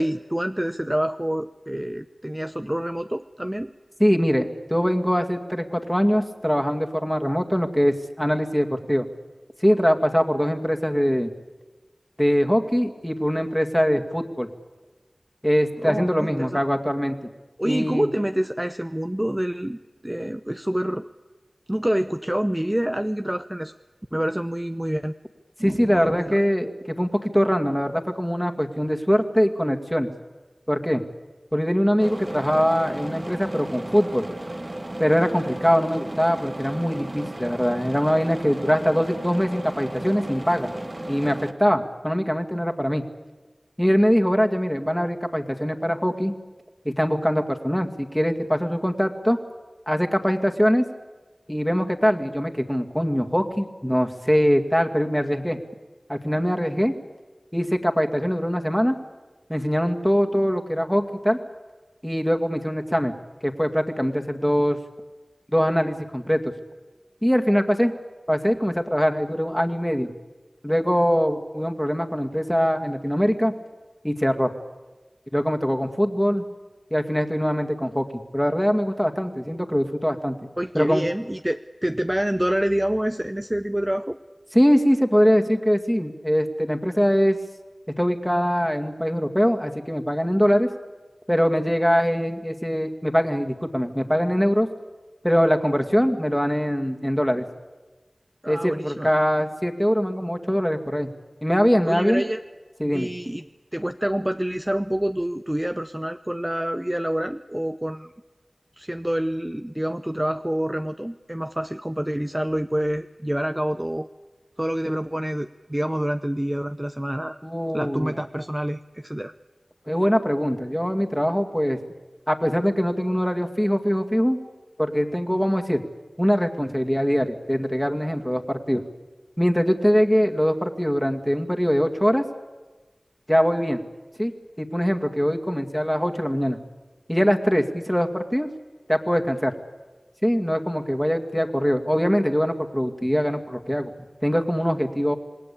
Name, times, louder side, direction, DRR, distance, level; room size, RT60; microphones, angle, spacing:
voice 1, 0.0-3.7 15.8-16.6 17.6-21.1 21.7-23.7 24.1-25.1 25.6-26.3 80.6-84.2 98.4-99.1 101.8-102.4 102.9-103.4 103.7-108.1 108.8-114.1 114.6-117.4 117.7-119.3, right 1 dB, 15° right, 9 dB, 0.7 m, -27 dB
voice 2, 4.0-9.1 9.6-11.3 12.2-14.5 15.4-17.2 17.6-18.1 25.6-30.1 30.7-31.0 31.5-34.2 35.0-40.7 41.1-43.0 43.8-46.3 46.8-49.4 49.9-50.9 51.5-55.6 56.1-56.9 57.5-59.0 59.5-61.4 62.0-63.1 63.4-64.8 65.5-66.5 67.2-67.9 68.3-70.1 70.6-73.5 74.0-74.5 75.3-76.4 76.9-80.3 80.7-81.1 84.5-87.4 88.0-90.7 91.3-94.7 95.2-97.5 98.5-101.1 101.4-102.2 102.8-103.1 117.4-118.1 119.9-121.8 122.3-124.4 124.8-125.8 126.2-128.8 129.4-132.3 133.3-133.8 134.2-136.6 137.1-138.5 138.9-139.5 140.2-143.9 144.2-145.1, equal, 5° left, 4 dB, 2.2 m, -22 dB
sound 1, 32.0-41.5, right 1 dB, 40° right, 1.6 m, -34 dB
27.5 x 20.0 x 8.6 m, 1.2 s
wide cardioid pair, 40°, 0 cm